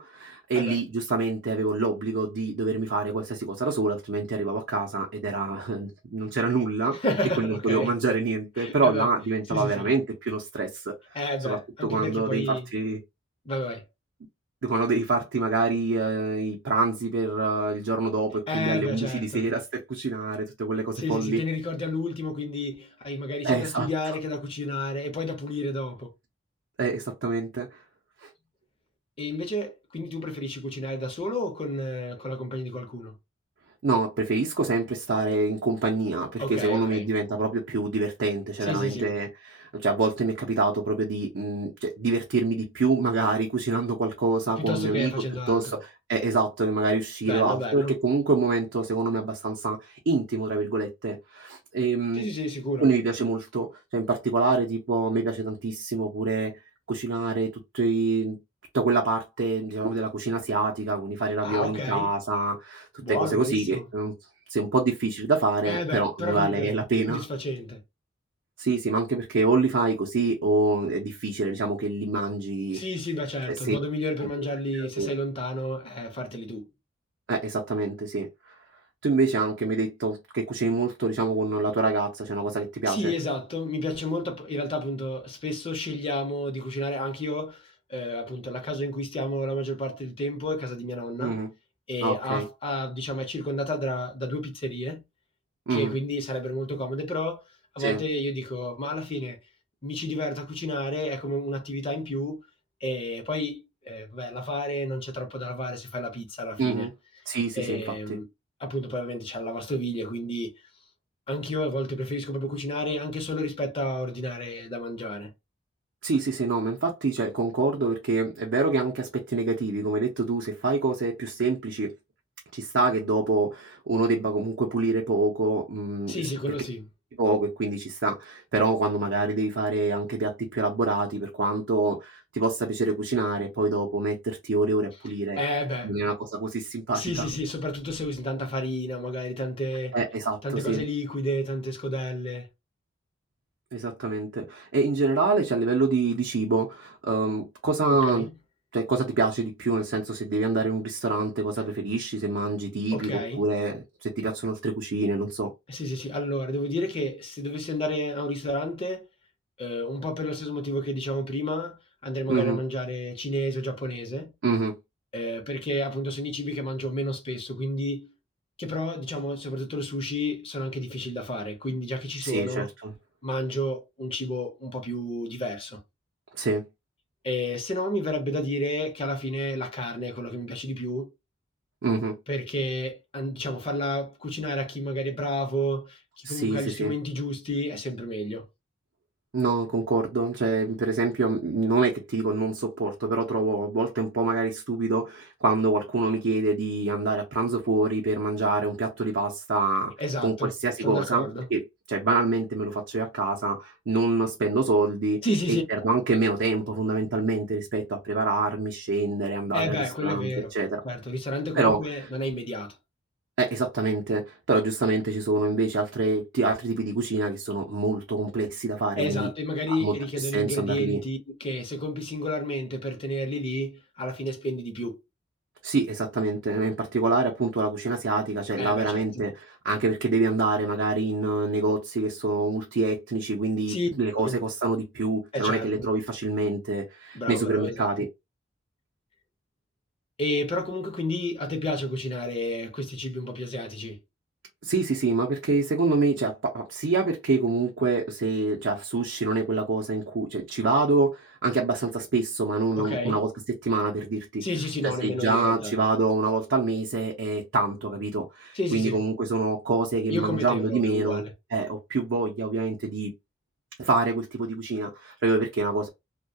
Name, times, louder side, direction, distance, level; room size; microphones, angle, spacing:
voice 1, 0.0-7.0 7.4-10.8 11.4-12.4 12.7-13.0 14.6-21.4 23.4-23.9 26.8-27.8 28.2-28.3 33.8-45.1 45.5-52.3 52.8-56.6 56.9-57.5 57.7-58.4 58.7-64.1 64.5-67.2 68.6-72.8 73.5-73.8 74.4-74.5 74.8-75.1 77.3-78.3 79.0-83.1 91.2-91.5 92.0-92.4 95.7-95.9 97.8-98.0 106.6-106.9 107.3-107.9 116.0-121.9 122.5-126.1 127.2-135.4 135.8-137.3 139.9-140.8 143.7-148.3 148.7-155.5 162.3-162.6 164.4-164.8 172.2-172.9 176.3-176.6 181.8-182.2 186.2-186.9 189.3-199.9 200.2-201.6 201.9-210.3 210.5-210.8 211.5-211.8 213.4-219.3 219.8-219.9 220.3-221.0 225.6-238.1 244.6-253.3 253.6-254.4 254.8-261.2 261.5-263.1 263.8-265.9, right 3 dB, 80° right, 0.5 m, -26 dB
voice 2, 6.9-7.9 8.6-9.1 9.5-9.9 11.1-12.7 13.5-13.8 18.5-19.4 21.0-26.1 29.2-33.1 36.4-37.1 38.6-39.1 44.6-45.8 47.3-47.9 52.1-52.9 61.4-62.1 63.0-63.8 65.6-66.8 67.1-67.8 72.7-76.7 82.9-91.4 91.9-95.0 95.7-97.4 97.7-99.4 99.8-102.4 102.8-106.9 107.6-108.3 108.6-110.5 111.3-115.3 126.1-126.9 135.4-135.9 136.9-140.0 140.4-142.5 148.0-148.3 152.9-153.4 155.7-159.1 159.6-164.3 165.1-168.1 168.6-172.7 173.2-175.8 177.2-181.1 182.3-188.4 200.0-200.5 200.8-201.5 205.2-205.6 206.1-206.2 209.5-210.5 210.8-212.8 219.0-225.0 228.6-229.1 233.7-233.9 234.2-234.4 235.3-235.9 237.1-237.9 240.2-244.0 252.8-253.2 254.4-255.7 258.5-259.0 260.1-261.3, left 1 dB, 30° left, 0.6 m, -31 dB
2.2 x 2.1 x 2.6 m
head